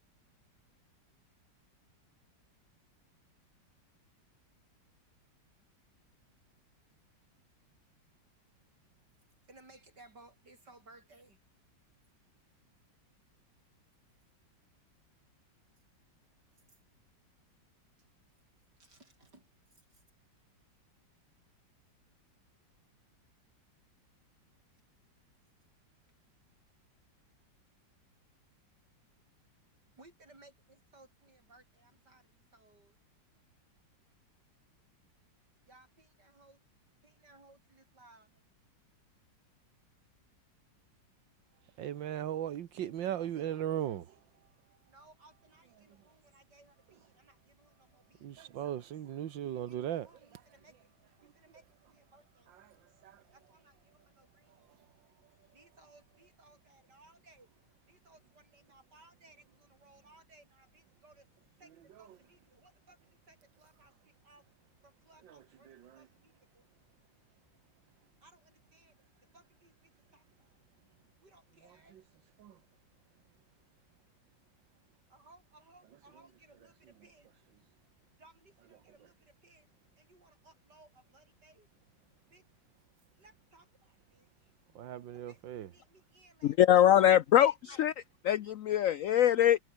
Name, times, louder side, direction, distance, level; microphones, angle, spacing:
voice 1, 9.5-11.4 16.7-16.8 18.8-19.5 19.9-20.0 30.0-33.0 35.6-36.6 37.0-38.4 44.9-48.4 49.4-50.9 51.2-52.6 53.3-54.9 55.5-57.5 57.9-61.3 61.6-64.5 64.8-66.7 68.2-69.1 69.3-70.6 71.2-72.0 75.1-77.3 77.9-79.7 80.0-81.7 82.3-82.4 83.2-84.5 85.1-87.2 87.4-87.8, right 2 dB, 60° right, 7.3 m, -62 dB
voice 2, 41.8-44.1 48.2-50.1 53.0-53.2 65.8-66.0 72.4-72.5 84.8-85.7, right 11 dB, 80° right, 1.8 m, -37 dB
voice 3, 86.4-87.9 88.2-89.6, left 11 dB, 75° left, 0.7 m, -23 dB
omnidirectional pair, 2.0 m